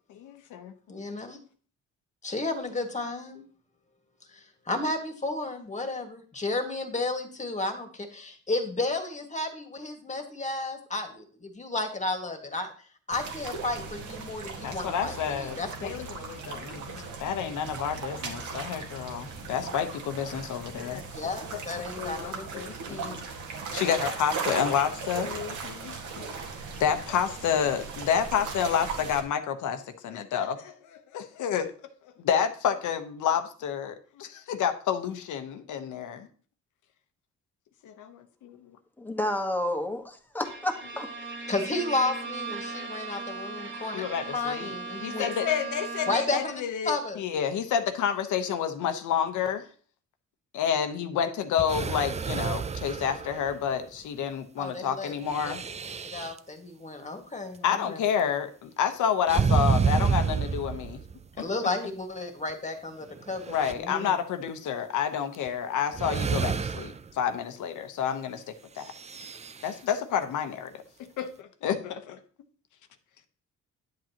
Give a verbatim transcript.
You know, she having a good time. I'm happy for him. Whatever. Jeremy and Bailey too. I don't care. If Bailey is happy with his messy ass, I if you like it, I love it. I I can't fight for you more than you That's want what to I fight for me. said. That's Bailey's business. That ain't none of our business. Go ahead, girl. That's white people business over there. Yeah, but that ain't got no business. She got her pasta and lobster. That pasta, that pasta and lobster got microplastics in it though. That fucking lobster got pollution in there. She said, I want to see you. No. Cause he lost me when she ran out the room You were about to crying. see. He They said that, said they said Right they back in the edited it. cover. yeah, he said the conversation was much longer and he went to go, like, you know, chase after her, but she didn't Oh, want to they talk let anymore. they figured out that he went, okay, I don't okay. care. I saw what I saw. That don't got nothing to do with me. It looked like he went right back under the cover. Right. I'm not a producer. I don't care. I saw you go back to sleep five minutes later, so I'm gonna stick with that. That's that's a part of my narrative.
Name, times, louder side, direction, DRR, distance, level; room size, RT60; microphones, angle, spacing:
voice 1, 0.1-1.0 14.6-21.1 21.5-21.6 22.0-23.3 23.7-25.9 26.8-31.7 32.2-36.3 37.8-38.8 43.9-44.7 45.0-49.7 50.5-55.6 57.6-61.0 63.5-68.9 69.6-72.2, left 8 dB, 80° left, 9 dB, 1.1 m, -29 dB
voice 2, 0.9-1.4 2.2-3.5 4.3-4.4 4.7-12.7 13.1-15.9 16.9-17.0 21.1-22.6 22.9-23.2 41.5-44.0 44.3-45.3 46.1-47.2 54.6-55.1 55.4-55.5 56.1-58.0 61.4-64.1, left 2 dB, 25° left, 5 dB, 1.8 m, -32 dB
sound 1, 13.1-29.2, right 5 dB, 80° right, 1.8 m, -38 dB
voice 3, 39.0-41.1, left 1 dB, 5° left, 3 dB, 1.4 m, -30 dB
Bowed string instrument, 40.4-46.5, right 4 dB, 40° right, 1.8 m, -38 dB
sound 2, 51.6-53.8 55.2-56.4 59.3-61.3 62.5-62.6 63.2-63.7 65.3-65.5 65.9-67.1 68.8-69.7, right 5 dB, 20° right, 0.4 m, -29 dB
10.5 x 7.7 x 2.9 m, 0.43 s
cardioid pair, 90°, 30 cm